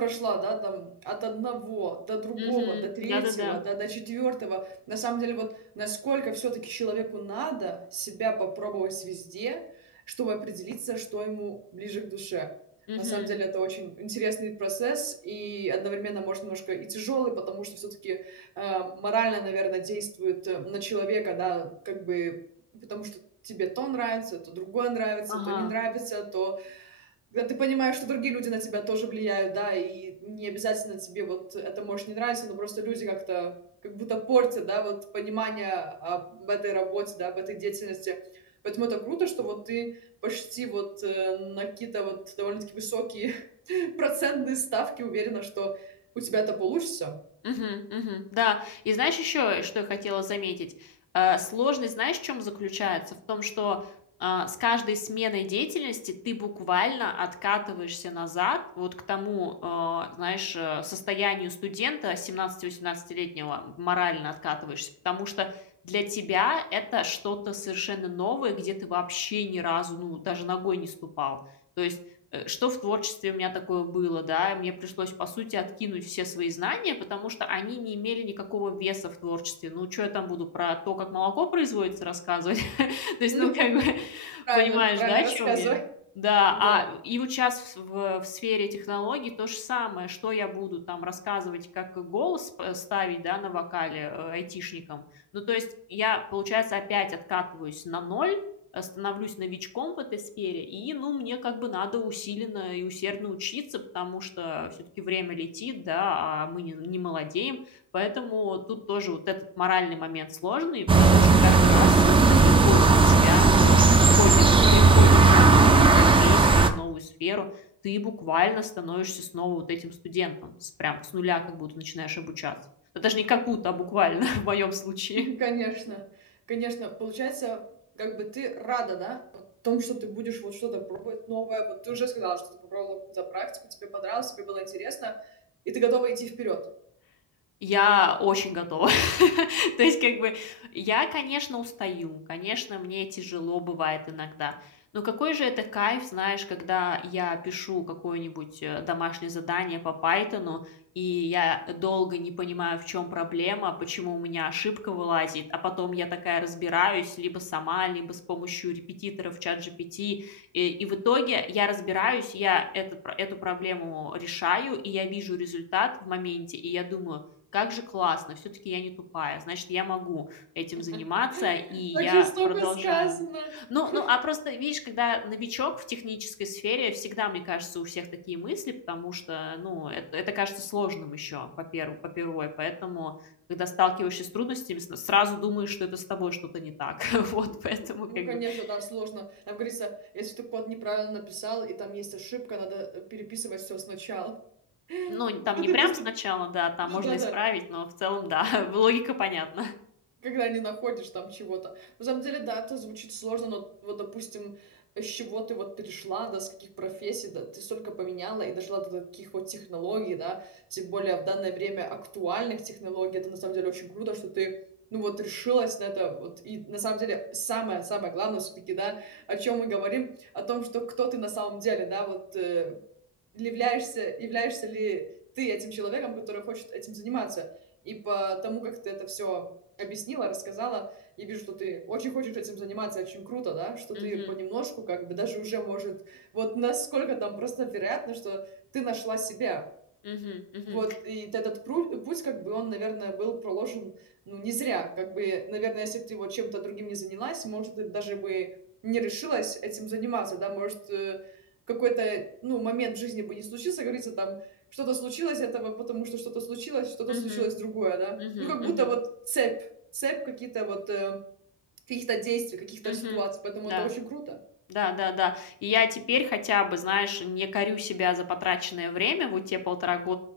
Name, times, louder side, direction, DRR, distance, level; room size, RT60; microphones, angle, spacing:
voice 1, 0.0-9.6 10.2-12.5 13.0-22.4 22.9-27.1 27.3-33.5 33.8-38.2 38.6-39.9 40.2-47.2 83.3-83.9 84.5-85.8 86.5-86.8 125.2-126.1 126.5-127.6 128.0-132.4 132.7-133.5 133.8-135.1 135.7-136.6 170.9-171.0 171.3-173.5 173.9-174.0 188.1-194.3 194.9-195.9 196.9-197.4 200.2-214.5 214.9-222.8 223.3-225.1 225.4-227.5 227.9-229.5 229.8-230.8 231.2-238.4 238.7-239.6 240.7-243.9 244.3-248.5 248.8-251.2 251.7-254.4 254.7-259.5 259.9-261.2 261.9-264.4, right 6 dB, 60° right, 8 dB, 0.8 m, -31 dB
voice 2, 2.4-3.6 12.9-13.3 25.3-25.7 47.4-53.9 54.2-71.4 71.8-72.0 72.3-85.8 86.2-95.0 95.3-98.4 98.7-104.7 105.0-117.5 117.8-122.6 122.9-125.3 137.6-167.2 167.5-173.2 173.5-183.1 183.5-188.6 195.1-199.7 234.0-234.3 240.0-240.8 257.1-257.5 258.2-258.9 262.8-263.2 263.7-263.9 264.7-270.2, left 7 dB, 70° left, 8 dB, 0.8 m, -29 dB
sound 1, 110.9-116.7, right 3 dB, 15° right, 0.3 m, -16 dB
4.6 x 4.0 x 5.5 m, 0.64 s
wide cardioid pair, 140°, 38 cm